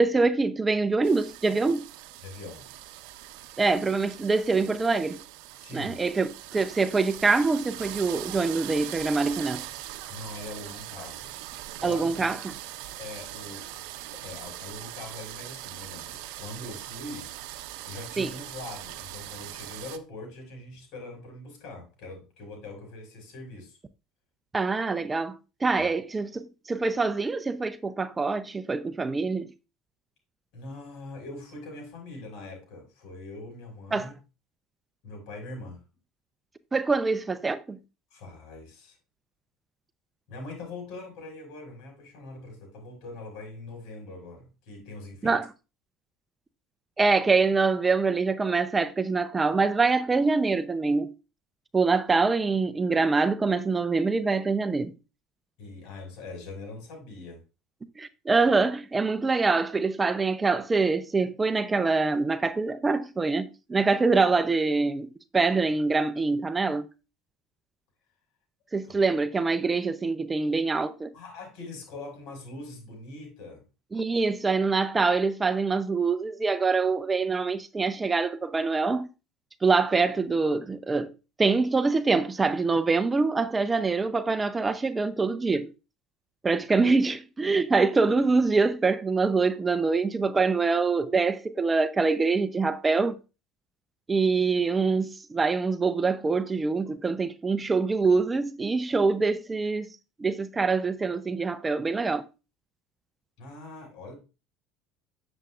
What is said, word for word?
desceu aqui? Tu veio de ônibus? De avião? De avião. É, provavelmente tu desceu em Porto Alegre. Sim. Né? E aí, você foi de carro ou você foi de, de ônibus aí pra Gramado e Canela? Não, eu alugou um carro. Alugou um carro? É, eu, é, alugou um carro aí mesmo. Quando eu fui, eu já tinha um lado. Então, quando eu cheguei no aeroporto, já tinha gente esperando pra me buscar. Porque era porque o hotel que oferecia esse serviço. Ah, legal. Tá, é, você foi sozinho ou você foi tipo pacote? Foi com família? Na, eu fui com a minha família na época. Foi eu, minha Faz- mãe, meu pai e minha irmã. Foi quando isso? Faz tempo? Faz. Minha mãe tá voltando pra ir agora. Minha mãe é apaixonada por essa. Tá voltando, ela vai em novembro agora. Que tem os enfeites. Não. É, que aí em novembro ali já começa a época de Natal. Mas vai até janeiro também, né? Tipo, o Natal em, em Gramado começa em novembro e vai até janeiro. E, ah, eu não sa- é, janeiro eu não sabia. Aham, é muito legal. Tipo, eles fazem aquela. Você você foi naquela. Na catedral. Claro que foi, né? Na catedral lá de, de Pedra, em, Gra- em Canela. Não sei se tu lembra, que é uma igreja assim que tem bem alta. Ah, aqui eles colocam umas luzes bonitas. Isso, aí no Natal eles fazem umas luzes e agora o- vem, normalmente tem a chegada do Papai Noel. Tipo, lá perto do. do- ah, tem todo esse tempo, sabe? De novembro até janeiro, o Papai Noel tá lá chegando todo dia. Praticamente. Aí todos os dias, perto de umas oito da noite, o Papai Noel desce pela aquela igreja de rapel e uns vai uns bobos da corte junto. Então tem tipo um show de luzes e show desses desses caras descendo assim de rapel, bem legal. Ah, olha.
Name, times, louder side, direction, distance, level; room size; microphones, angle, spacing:
voice 1, 0.0-1.9 3.6-5.2 5.7-9.6 11.8-12.5 18.2-18.3 24.5-29.5 33.9-34.1 36.7-37.8 45.2-45.5 47.0-51.1 51.7-54.9 58.0-66.8 68.7-71.1 73.9-79.1 79.6-81.1 81.4-85.7 86.4-93.2 94.1-102.2, right 4 dB, 20° right, 0.6 m, -25 dB
sound 1, 1.0-20.0, right 14 dB, 80° right, 0.8 m, -41 dB
voice 2, 2.2-2.7 5.6-6.0 10.1-11.3 11.8-12.3 13.0-13.7 14.1-17.3 17.9-23.8 25.7-25.9 30.5-34.1 35.0-35.8 38.1-39.0 40.3-45.4 55.6-57.4 68.8-68.9 71.1-73.6 103.4-104.1, left 2 dB, 70° left, 5.5 m, -42 dB
11.0 x 7.1 x 2.4 m
supercardioid pair, 90°, 0 cm